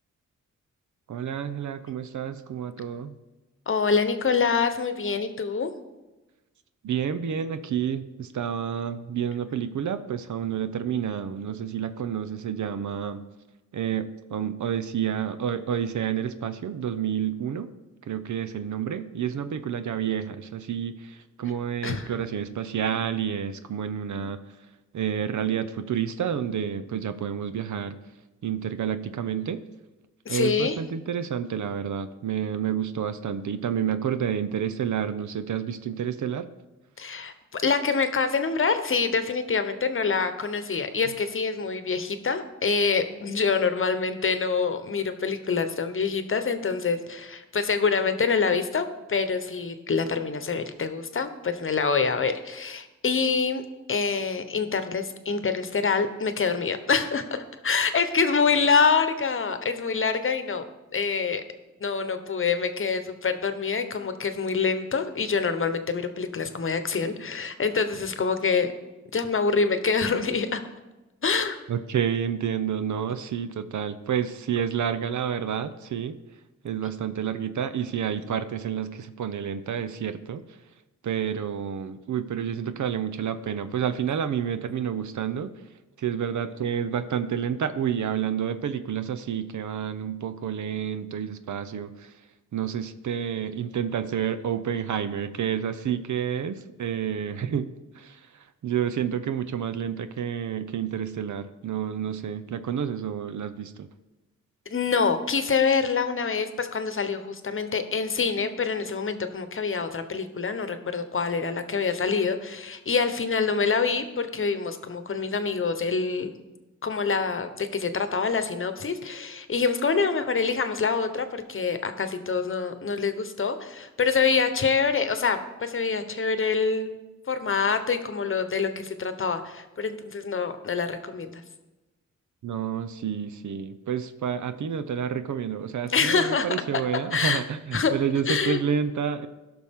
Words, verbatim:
Hola Ángela, ¿cómo estás? ¿Cómo va todo? Hola Nicolás, muy bien, ¿y tú? Bien, bien, aquí estaba viendo una película, pues aún no la he terminado, no sé si la conoces, se llama eh, um, Odisea, O- Odisea en el Espacio dos mil uno, creo que es el nombre, y es una película ya vieja, es así como de exploración espacial y es como en una eh, realidad futurista donde pues ya podemos viajar intergalácticamente. Es bastante Sí, interesante, la verdad. Me, me gustó bastante. Y también me acordé de Interestelar. No sé, ¿te has visto Interestelar? la que me acabas de nombrar, sí, definitivamente no la conocía. Y es que sí, es muy viejita. Eh, yo normalmente no miro películas tan viejitas, entonces, pues seguramente no la he visto, pero si la terminas de ver y te gusta, pues me la voy a ver. Y eh, Interles- Interestelar, me quedé dormida. Es que es muy larga, es muy larga y no, eh, no, no pude, me quedé súper dormida y como que es muy lento y yo normalmente miro películas como de acción, entonces es como que ya me aburrí, me quedé dormida. Ok, entiendo. No, sí, total. Pues sí es larga, la verdad, sí. Es bastante larguita. Y sí hay partes en las que se pone lenta, es cierto. Pero, uy, pero yo siento que vale mucho la pena. Pues al final a mí me terminó gustando. Sí es verdad que es bastante lenta. Uy, hablando de películas así que van un poco lento y despacio. No sé si te intentaste ver Oppenheimer, que es así que es. eh, yo siento que mucho más lenta que, que Interestelar. No, no sé. ¿La conoces o la has visto? No, quise verla una vez, pues cuando salió justamente en cine, pero en ese momento como que había otra película, no recuerdo cuál era la que había salido, y al final no me la vi porque vimos como con mis amigos el, como la, de qué se trataba la sinopsis, y dijimos como no, mejor elijamos la otra porque a casi todos no, nos les gustó, pero se veía chévere, o sea, pues se veía chévere el formato y como lo de lo que se trataba, pero entonces no, no la recomiendas. No, sí, sí. Pues pa- a ti no te la recomiendo. O sea, sí me pareció buena, pero yo sé que es lenta.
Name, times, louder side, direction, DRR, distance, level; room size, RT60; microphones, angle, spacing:
voice 1, 1.1-3.1 6.8-13.2 13.7-17.7 18.0-24.4 24.9-28.0 28.4-29.6 30.3-36.5 71.7-76.2 76.6-80.4 81.0-85.5 86.0-92.1 92.5-97.7 97.9-103.9 132.4-139.3, right 8 dB, 75° right, 10 dB, 0.7 m, -29 dB
voice 2, 3.7-5.7 21.8-22.1 30.3-30.8 37.0-53.6 53.9-57.4 57.6-60.7 60.9-61.4 61.8-68.7 69.1-70.6 71.2-71.6 104.7-116.3 116.8-127.0 127.3-131.4 135.9-136.5 136.9-137.4 137.7-137.9 138.3-138.6, left 5 dB, 45° left, 9 dB, 1.0 m, -26 dB
17.0 x 6.1 x 3.6 m, 1.1 s
wide cardioid pair, 100°, 30 cm